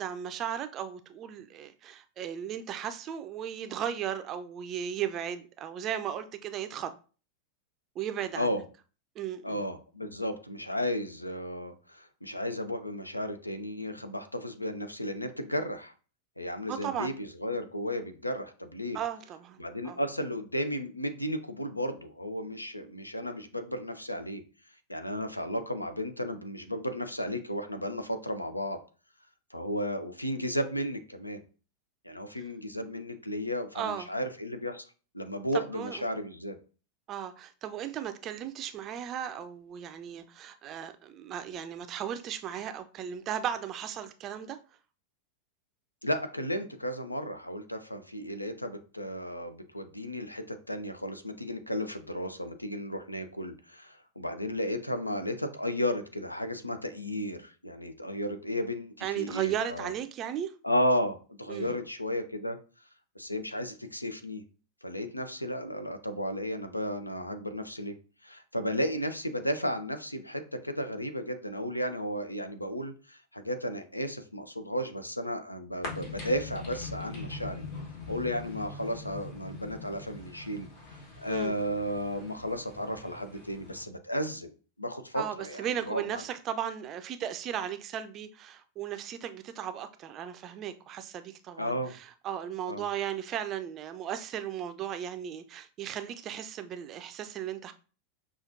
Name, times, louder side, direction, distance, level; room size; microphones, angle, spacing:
voice 1, 0.0-6.9 8.0-8.5 9.2-9.6 16.7-17.1 18.9-19.6 19.8-20.0 33.7-34.1 35.5-36.1 37.1-44.6 59.0-60.5 61.5-61.8 81.3-81.5 85.1-91.8 92.2-97.7, right 9 dB, 30° right, 0.4 m, -36 dB
voice 2, 9.4-15.9 16.4-19.0 19.6-24.4 24.9-28.8 29.5-31.4 32.0-34.9 35.1-36.6 46.0-59.9 60.6-62.6 63.2-64.4 64.8-68.0 68.2-77.6 78.1-80.7 81.2-86.2 91.6-91.9 92.7-92.8, equal, 85° left, 0.5 m, -34 dB
sound 1, 75.8-83.8, left 3 dB, 45° left, 1.3 m, -43 dB
5.8 x 2.4 x 2.5 m
figure-of-eight pair, 90°, 0 cm